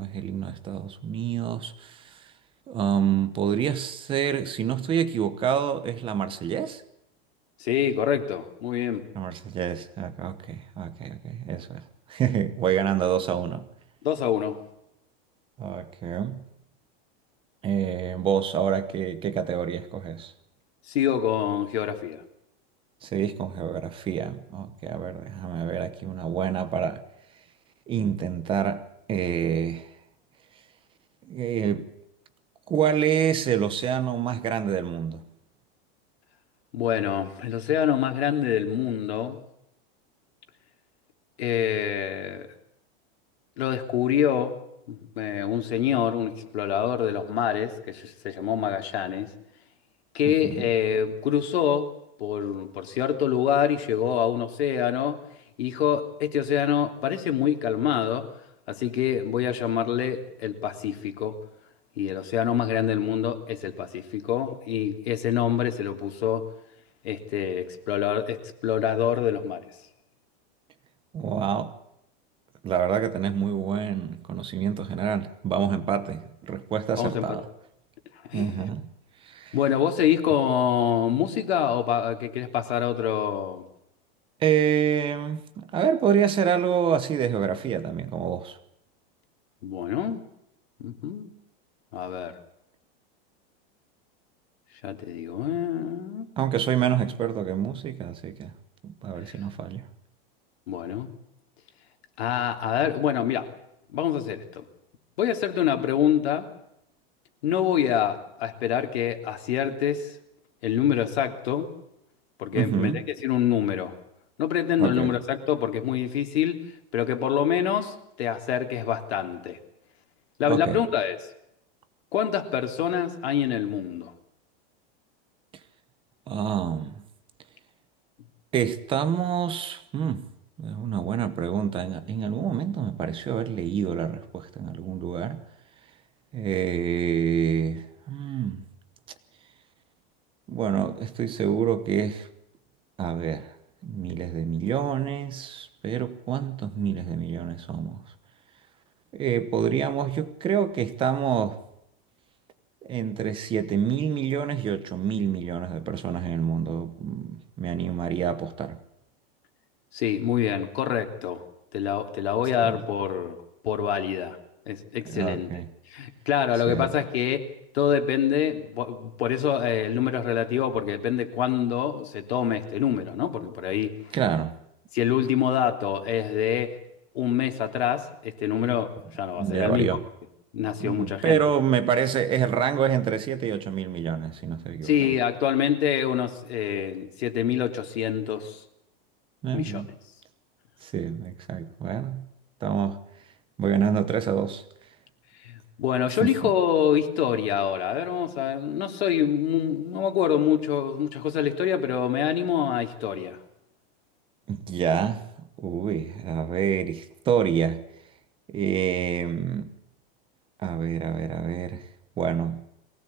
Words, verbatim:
es el himno de Estados Unidos. Um, podría ser, si no estoy equivocado, ¿es la Marsellés? Sí, correcto, muy bien. La Marsellés, ok, ok, ok, ok, eso es. Voy ganando dos a uno. Dos a uno. Ok. Eh, vos, ahora, ¿qué, qué categoría escoges? Sigo con geografía. Seguís con geografía. Ok, a ver, déjame ver aquí una buena para intentar. eh, eh, ¿cuál es el océano más grande del mundo? Bueno, el océano más grande del mundo eh, lo descubrió eh, un señor, un explorador de los mares, que se se llamó Magallanes, que Ujú. eh, cruzó por, por cierto lugar y llegó a un océano y dijo, este océano parece muy calmado, así que voy a llamarle el Pacífico. Y el océano más grande del mundo es el Pacífico y ese nombre se lo puso este explorador, explorador de los mares. Wow, la verdad que tenés muy buen conocimiento general. Vamos a empate. Respuesta Vamos a empatar. acertada. Ujú. Bueno, ¿vos seguís con música o pa- que querés pasar a otro? Eh, a ver, podría ser algo así de geografía también, como vos. Bueno, ujú. A ver, ya te digo. eh. Aunque soy menos experto que en música, así que a ver si no fallo. Bueno, ah, a ver, bueno, mira, vamos a hacer esto. Voy a hacerte una pregunta. No voy a, a esperar que aciertes el número exacto, porque me tenés Ujú. que decir un número. No pretendo el Ok, número exacto porque es muy difícil, pero que por lo menos te acerques bastante. La, la ok. pregunta es, ¿cuántas personas hay en el mundo? Ah, estamos... mm, es una buena pregunta. En, en algún momento me pareció haber leído la respuesta en algún lugar. Eh, mm, bueno, estoy seguro que es, a ver, miles de millones, pero ¿cuántos miles de millones somos? Eh, podríamos, yo creo que estamos entre siete mil millones y ocho mil millones de personas en el mundo. Mm, Me animaría a apostar. Sí, muy bien, correcto. Te la, te la voy a dar Excelente. por, por válida. Es Ok, excelente. Claro, lo sí, que pasa es que todo depende, por, por eso eh, el número es relativo, porque depende cuándo se tome este número, ¿no? Porque por ahí, claro, si el último dato es de un mes atrás, este número ya no va a ser ya el mismo, varió. porque nació Ujú. mucha gente. Pero me parece, es el rango es entre siete y ocho mil millones, si no estoy Sí, equivocado. actualmente unos eh, siete mil ochocientos Ujú. millones. Sí, exacto. Bueno, estamos, voy ganando tres a dos. Bueno, yo elijo historia ahora. A ver, vamos a ver. No soy, mu- no me acuerdo mucho, muchas cosas de la historia, pero me animo a historia. Ya, uy, a ver, historia. Em, a ver, a ver, a ver. Bueno.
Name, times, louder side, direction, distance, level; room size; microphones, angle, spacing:
voice 1, 0.0-2.2 2.7-6.8 9.1-13.7 15.6-16.4 17.6-20.3 23.0-27.0 27.9-29.9 31.3-31.9 32.7-35.2 50.3-50.7 71.1-71.7 72.6-77.5 78.3-78.9 79.2-79.6 84.4-88.6 96.4-98.5 98.8-99.9 112.5-113.1 114.8-115.2 120.5-120.8 126.3-127.0 128.5-130.3 130.6-135.4 136.3-138.7 140.5-142.3 143.0-143.5 143.8-148.0 149.1-151.6 152.9-158.8 162.7-162.8 165.0-165.6 166.7-166.9 174.1-174.6 179.3-180.0 180.8-185.1 189.4-189.9 190.8-192.3 192.6-193.0 193.6-194.6 196.2-196.5 204.5-205.3 205.6-207.8 208.5-209.7 210.6-211.9 212.2-212.6, right 8 dB, 15° right, 1.0 m, -27 dB
voice 2, 7.6-9.1 14.0-14.6 20.9-22.2 36.7-39.4 41.4-42.5 43.6-44.6 44.9-49.3 50.1-51.9 52.2-55.2 55.6-58.3 58.7-61.4 62.0-66.5 67.0-69.7 77.0-77.4 78.3-78.5 79.5-83.6 89.6-90.2 90.8-91.2 91.9-92.3 94.8-96.2 100.7-101.1 102.2-103.5 103.9-104.6 105.2-106.5 107.4-110.1 110.6-111.7 112.4-113.9 114.4-116.6 116.9-119.6 120.4-121.2 122.1-124.1 159.9-161.4 161.7-163.3 163.6-164.4 164.7-165.5 165.9-167.4 167.7-173.9 174.9-176.8 177.1-179.9 180.5-181.4 184.8-188.6 189.5-189.8 195.4-203.4, left 10 dB, 90° left, 3.3 m, -26 dB
23.5 x 17.5 x 8.5 m
supercardioid pair, 175°, 31 cm